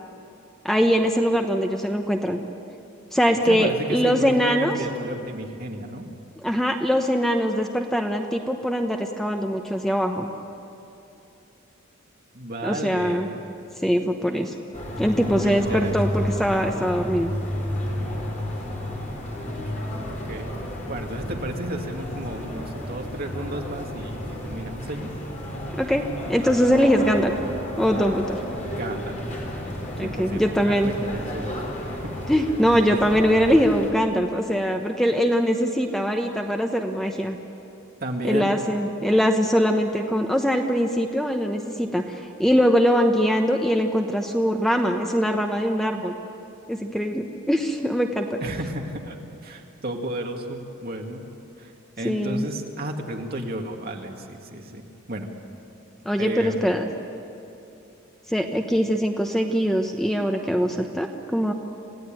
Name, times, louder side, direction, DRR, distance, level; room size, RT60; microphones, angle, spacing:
voice 1, 0.6-2.4 3.1-4.7 6.4-10.3 12.6-13.3 13.8-14.5 15.0-17.3 25.8-27.3 27.8-28.4 30.0-30.9 32.3-37.4 38.2-46.1 46.7-48.3 52.0-52.5 56.0-56.9 58.3-61.5, equal, ahead, 3 dB, 1.0 m, -22 dB
voice 2, 3.4-6.1 12.3-13.4 15.2-15.9 19.4-20.6 20.9-25.1 28.8-29.2 30.0-31.6 31.9-32.1 38.0-38.5 48.4-49.2 49.4-51.2 51.6-51.7 52.0-55.3 56.2-56.6, right 1 dB, 45° right, 1 dB, 2.3 m, -33 dB
sound 1, 14.7-33.9, left 1 dB, 35° left, 4.6 m, -32 dB
27.5 x 17.0 x 9.2 m, 2.7 s
head